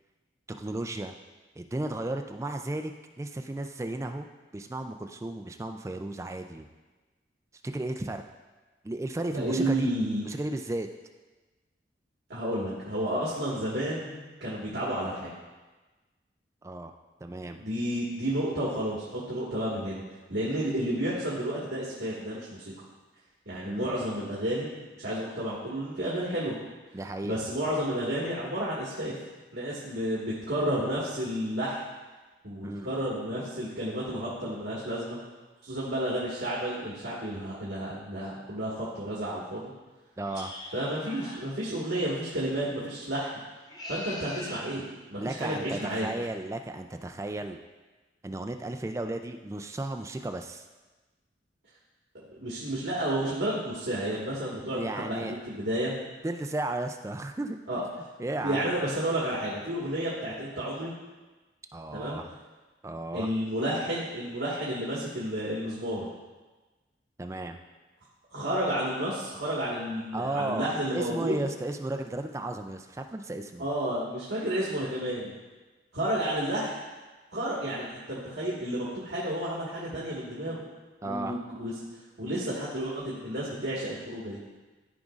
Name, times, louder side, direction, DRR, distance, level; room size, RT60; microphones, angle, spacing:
voice 1, 0.6-1.1 1.6-2.9 3.2-4.3 4.5-6.7 7.6-8.2 8.8-9.9 10.2-10.9 16.6-16.9 17.2-17.6 23.6-23.9 26.9-27.5 32.6-32.9 40.2-40.5 45.2-47.6 48.2-50.7 54.7-55.3 56.2-57.9 58.2-58.7 61.7-62.3 62.8-63.3 67.2-67.6 70.1-73.7 81.0-81.4, right 2 dB, 15° right, 5 dB, 0.3 m, -34 dB
voice 2, 9.3-10.2 12.3-15.3 17.6-20.0 20.3-22.7 23.4-24.7 25.0-26.5 27.2-29.1 29.5-31.8 32.4-35.2 35.6-39.7 40.7-43.3 43.9-46.1 52.4-55.9 57.7-57.8 58.4-60.9 61.9-62.2 63.1-66.1 68.3-71.4 73.6-75.3 75.9-76.8 77.3-80.6 81.0-81.7 82.2-84.4, right 1 dB, 75° right, -7 dB, 1.6 m, -31 dB
sound 1, 40.2-41.5 43.5-44.7, left 1 dB, 20° left, 0.8 m, -41 dB
13.5 x 5.1 x 2.4 m, 1.2 s
head